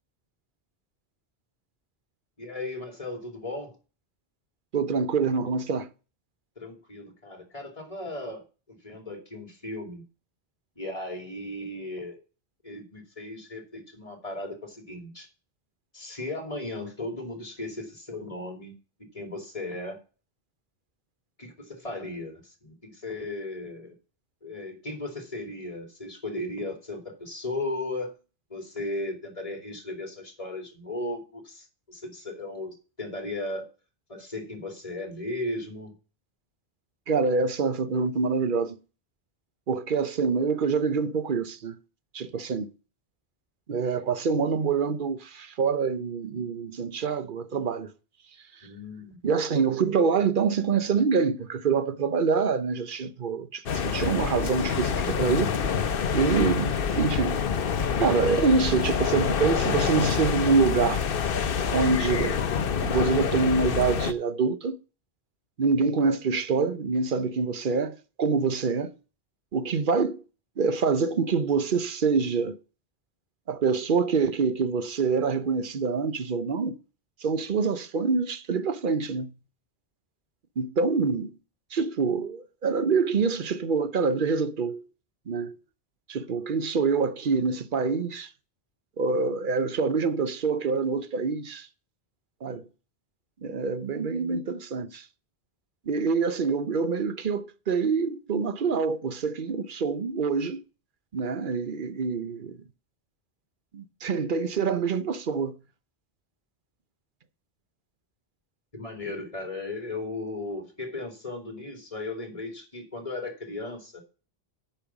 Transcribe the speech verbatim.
E aí, Marcelo, tudo bom? Tô tranquilo, irmão. Como está? Tranquilo, cara. Cara, eu tava vendo aqui um filme e aí ele me fez refletir numa parada que é o seguinte: se amanhã todo mundo esquecesse seu nome e quem você é, o que que você faria? Assim? O que que você, é, quem você seria? Você escolheria ser outra pessoa? Você tentaria reescrever a sua história de novo? Você, ou tentaria ser quem você é mesmo? Cara, essa, essa pergunta é maravilhosa. Porque, assim, meio que eu já vivi um pouco isso, né? Tipo assim, é, passei um ano morando fora em, em Santiago, a trabalho. Hum. E assim, eu fui pra lá então sem conhecer ninguém, porque eu fui lá pra trabalhar, né? Já tipo, tipo assim, tinha uma razão específica pra ir. E, enfim, cara, é isso. Tipo, você pensa, você insere num lugar onde você já tem uma idade adulta, ninguém conhece a tua história, ninguém sabe quem você é, como você é. O que vai é, fazer com que você seja a pessoa que, que, que você era reconhecida antes ou não, são suas ações dali pra frente, né? Então, tipo, era meio que isso, tipo, cara, a vida resultou, né? Tipo, quem sou eu aqui nesse país? Uh, é, eu sou a mesma pessoa que eu era no outro país, sabe? É bem, bem, bem interessante. E, e, assim, eu, eu meio que optei pelo natural, por ser quem eu sou hoje, né? E, e tentei ser a mesma pessoa. Que maneiro, cara. Eu fiquei pensando nisso, aí eu lembrei de que quando eu era criança,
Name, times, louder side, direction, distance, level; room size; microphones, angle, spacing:
voice 1, 2.4-3.8 6.6-10.0 10.8-12.2 12.6-15.3 15.9-18.7 19.1-20.0 21.4-23.9 24.4-28.1 28.5-33.7 34.1-35.9 48.6-49.2 108.7-114.0, left 2 dB, 35° left, 2.8 m, -36 dB
voice 2, 4.7-5.9 37.1-38.7 39.7-41.7 42.1-42.7 43.7-47.9 49.2-55.5 56.1-57.4 58.0-61.0 61.7-62.4 62.8-64.8 65.6-68.9 69.5-70.2 70.6-72.6 73.5-76.8 77.2-79.3 80.6-81.3 81.7-84.8 85.3-85.5 86.1-88.3 89.0-91.6 92.4-92.6 93.4-94.9 95.9-100.6 101.1-102.5 103.7-105.5, right 5 dB, 55° right, 0.9 m, -26 dB
sound 1, 53.7-64.1, left 7 dB, 60° left, 0.9 m, -27 dB
8.7 x 5.6 x 7.0 m
omnidirectional pair, 1.1 m